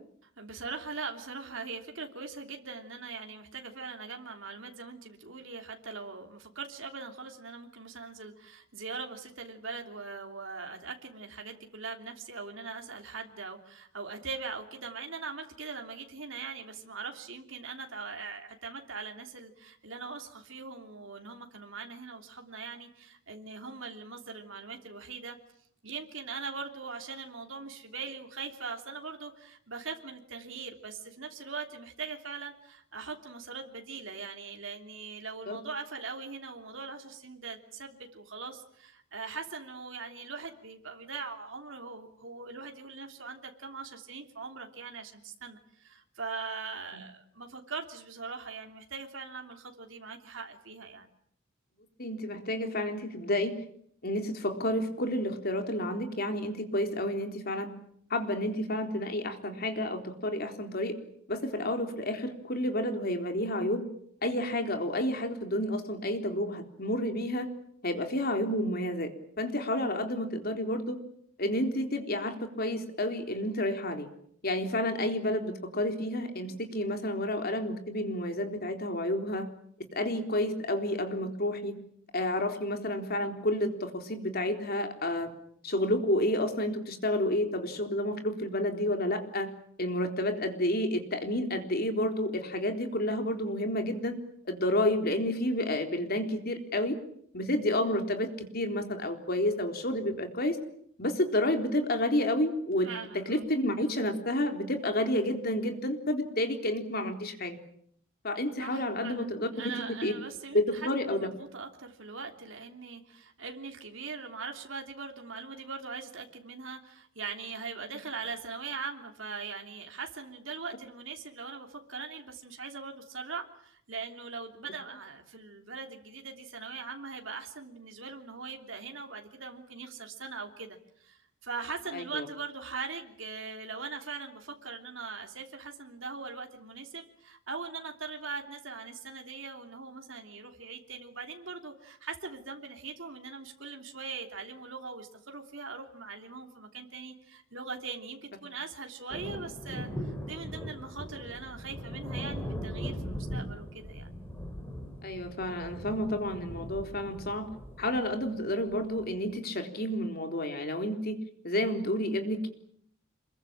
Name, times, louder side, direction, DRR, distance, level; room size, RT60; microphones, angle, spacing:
voice 1, 0.4-25.4 25.8-51.1 102.8-103.5 108.6-154.1, right 4 dB, 65° right, 3 dB, 3.2 m, -41 dB
voice 2, 52.0-53.5 54.0-57.7 58.1-60.9 61.3-63.9 64.2-67.5 67.8-69.1 69.4-71.0 71.4-74.1 74.4-79.5 79.9-81.8 82.1-85.3 85.6-89.5 89.8-94.2 94.5-97.0 97.3-100.6 101.0-107.6 108.2-109.7 110.0-110.1 110.9-111.2 131.9-132.3 155.0-157.5 157.8-161.2 161.4-162.5, left 1 dB, 50° left, 5 dB, 3.9 m, -30 dB
sound 1, 149.1-159.4, equal, 10° left, 5.8 m, -40 dB
27.0 x 22.5 x 8.8 m, 0.66 s
head